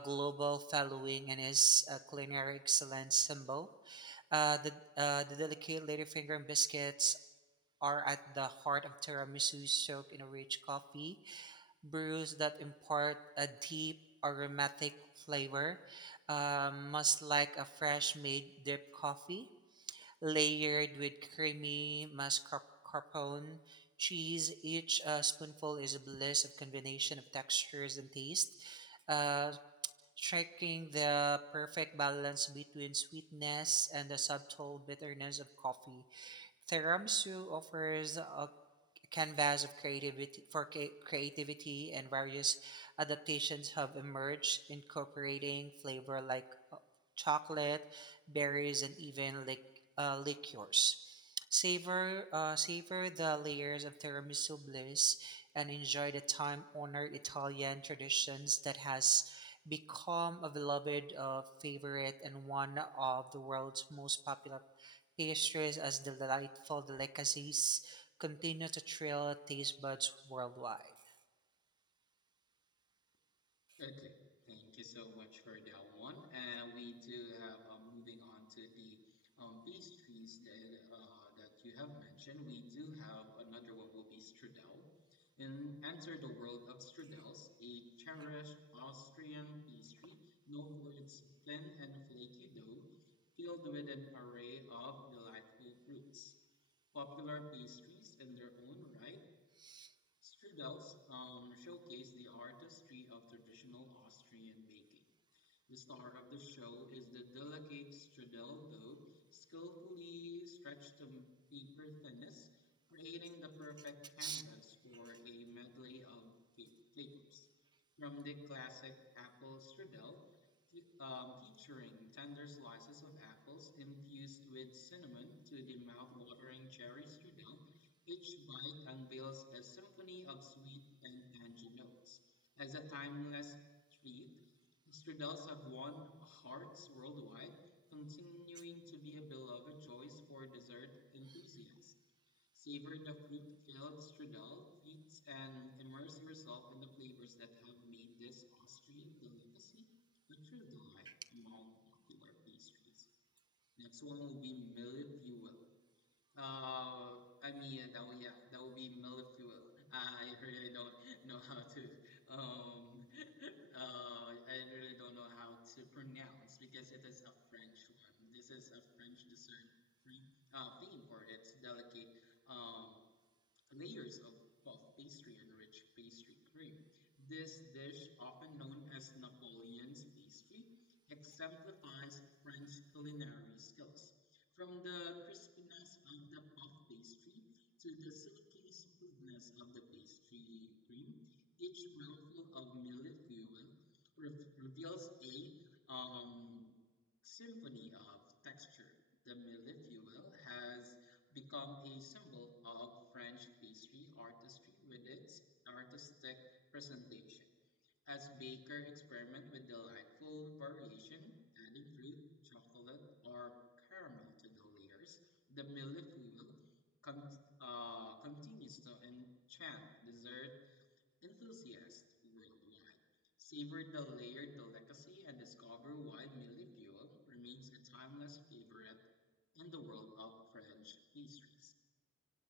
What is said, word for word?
global following and is a culinary excellence symbol. Uh, the, uh, the delicate ladyfinger biscuits are at the heart of tiramisu, soaked in a rich coffee brews that impart a deep aromatic flavor, um, much like a fresh made drip coffee, layered with creamy mascarpone cheese. Each uh, spoonful is a bliss of combination of textures and taste, uh, striking the perfect balance between sweetness and the subtle bitterness of coffee. Tiramisu offers a canvas of creativity for ca- creativity, and various adaptations have emerged, incorporating flavor like uh, chocolate, berries, and even like uh, liqueurs. Savor, uh, savor the layers of tiramisu bliss and enjoy the time-honored Italian traditions that has become a beloved uh, favorite and one of the world's most popular pastries, as the delightful delicacies continue to thrill taste buds worldwide. Okay, thank you so much for that one. And we do have uh, moving on to the um, pastries that uh, that you have mentioned. We do have another one will be strudel. And enter the world of strudels, a cherished Austrian pastry known for its thin and flaky dough, filled with an array of delightful fruits. Popular pastries in their own right, strudels um, showcase the artistry of traditional Austrian baking. The star of the show is the delicate strudel dough, skillfully stretched to paper thinness, creating the perfect canvas for a medley of fa- flavors. From the classic apple strudel, fe- um, featuring tender slices of apples infused with cinnamon, to the mouth-watering cherry strudel, each bite unveils a symphony of sweet and tangy notes. As a timeless treat, strudels have won hearts worldwide, continuing to be a beloved choice for dessert enthusiasts. Savor the fruit-filled strudel treats and immerse yourself in the flavors that have made this Austrian delicacy a true delight among popular pastries. Next one will be millefiuel. Uh, I mean that will yeah that will be millefiuel. I really don't know how to um uh I really don't know how to pronounce because it is a French one. This is a French dessert, fam- uh, famed for its delicate um layers of puff pastry and rich pastry cream. This dish, often known as Napoleon's pastry, exemplifies French culinary skills. From the crispiness of the puff pastry to the silky smoothness of the pastry cream, each mouthful of millefeuille re- reveals a um, symphony of texture. The millefeuille has become a symbol of French pastry artistry with its artistic presentation. As baker experiment with delightful variation, adding fruit, chocolate, or caramel to the layers, the millefeuille con- uh, continues to enchant dessert enthusiasts worldwide. Savor the layered delicacy and discover why millefeuille remains a timeless favorite in the world of French pastries.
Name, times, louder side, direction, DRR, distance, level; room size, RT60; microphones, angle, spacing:
voice 1, 0.0-7.2 7.8-13.9 14.2-19.5 19.9-29.6 30.2-38.5 39.1-46.4 47.2-49.6 50.0-70.9 99.6-99.9 114.2-114.4, right 5 dB, 20° right, 14 dB, 0.7 m, -38 dB
voice 2, 73.8-74.2 74.4-84.9 85.1-92.9 93.4-96.3 96.9-99.2 100.2-105.0 105.3-111.2 111.5-112.5 112.9-116.3 116.6-117.5 118.0-120.2 120.7-132.2 132.6-133.6 133.9-134.5 134.9-137.6 137.9-141.9 142.5-149.9 150.3-153.1 153.8-155.6 156.3-169.7 170.0-170.2 170.5-173.0 173.7-174.4 174.6-180.7 181.1-193.7 194.2-195.5 195.9-196.7 197.2-198.9 199.2-205.4 205.6-206.4 206.7-207.5 208.1-212.2 212.4-215.2 215.5-216.6 217.0-220.8 221.2-223.0 223.4-229.0 229.5-231.7, left 3 dB, 75° left, 4 dB, 2.9 m, -52 dB
25.5 x 25.0 x 6.5 m, 1.3 s
head